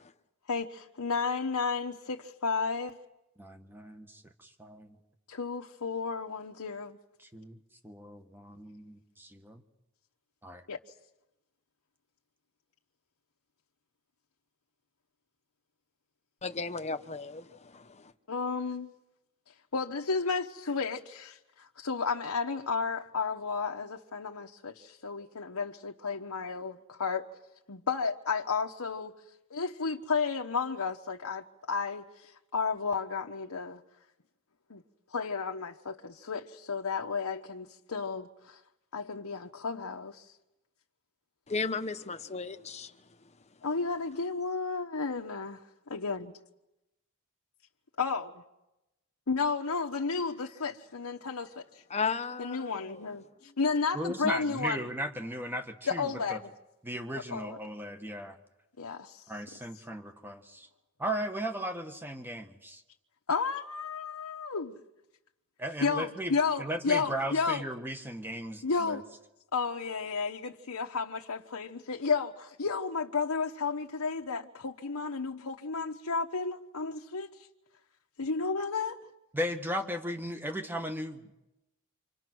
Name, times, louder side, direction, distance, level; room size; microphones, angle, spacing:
voice 1, 0.5-3.0 5.3-7.0 10.7-10.8 18.3-18.9 19.7-27.3 27.7-29.1 29.5-33.8 34.7-34.8 35.1-38.6 38.9-40.4 43.6-45.6 45.9-46.3 48.0-48.4 49.3-51.8 52.4-54.9 55.9-56.5 57.3-57.6 58.8-59.3 63.3-64.8 65.8-67.6 68.6-69.0 69.5-77.5 78.2-79.0, left 4 dB, 80° left, 1.1 m, -32 dB
voice 2, 3.4-5.0 7.2-9.6 10.4-10.6 53.9-56.4 56.8-58.4 59.3-60.7 61.0-62.8 65.6-69.0 79.3-81.3, equal, 10° right, 1.6 m, -37 dB
voice 3, 16.4-18.1 41.5-43.0 51.9-53.1 53.5-53.6, left 4 dB, 30° left, 1.1 m, -35 dB
28.5 x 26.0 x 6.2 m
head